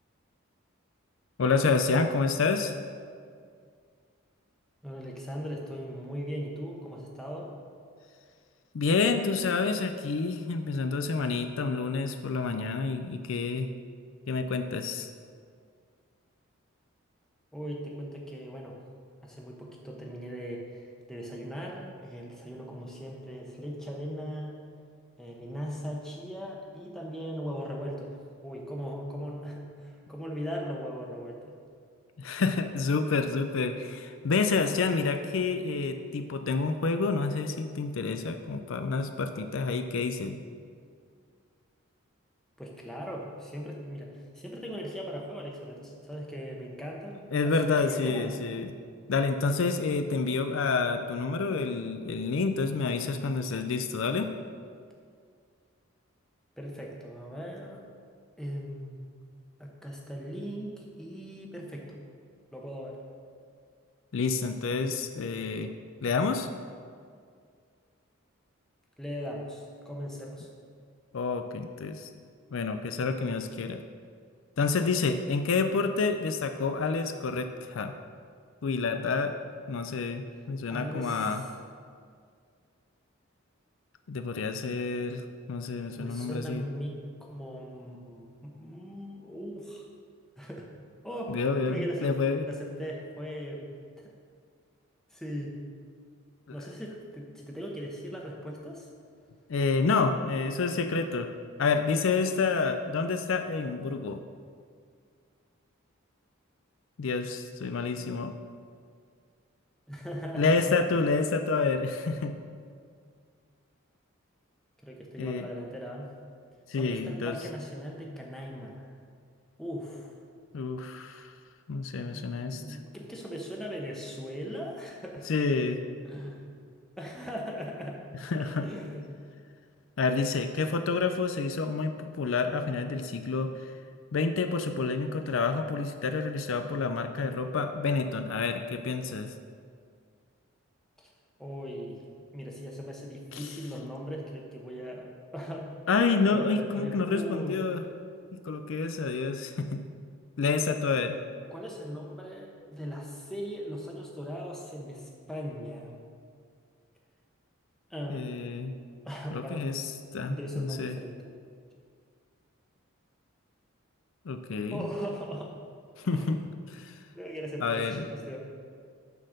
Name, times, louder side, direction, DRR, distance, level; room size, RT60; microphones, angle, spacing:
voice 1, 1.4-2.7 8.7-13.7 14.3-15.1 32.2-40.4 47.3-48.7 49.1-54.3 64.1-65.7 66.0-66.5 71.1-72.1 72.5-73.8 74.6-77.9 78.6-79.3 79.7-81.4 84.1-86.7 91.3-92.5 99.5-101.3 101.6-104.2 107.0-108.3 110.4-112.3 115.2-115.5 116.7-117.4 120.5-121.3 121.7-122.8 125.3-125.8 128.2-128.7 130.0-133.5 134.1-139.3 143.3-143.4 145.9-147.8 148.4-149.8 150.4-151.2 158.1-158.7 159.3-159.8 160.1-160.9 164.3-164.9 166.0-166.4 166.7-167.0 167.6-168.1, left 4 dB, 65° left, 7 dB, 0.4 m, -28 dB
voice 2, 4.8-7.5 17.5-18.8 19.2-24.5 25.2-28.2 28.4-31.5 42.6-48.4 56.6-57.8 58.4-59.0 59.6-61.9 62.5-63.0 69.0-70.5 80.7-81.5 86.0-87.0 87.3-89.9 90.4-90.7 91.0-91.4 91.7-92.2 92.5-94.1 95.1-95.6 96.5-98.9 109.9-111.1 114.8-116.1 116.8-118.9 119.6-120.2 122.0-125.3 126.0-126.4 127.0-129.1 141.0-141.1 141.4-145.7 146.3-147.6 151.5-155.9 157.9-158.3 159.0-159.7 160.2-161.3 164.7-165.6 166.0-166.4 167.1-168.4, equal, ahead, -2 dB, 1.0 m, -39 dB
9.8 x 4.4 x 6.4 m, 2.1 s
head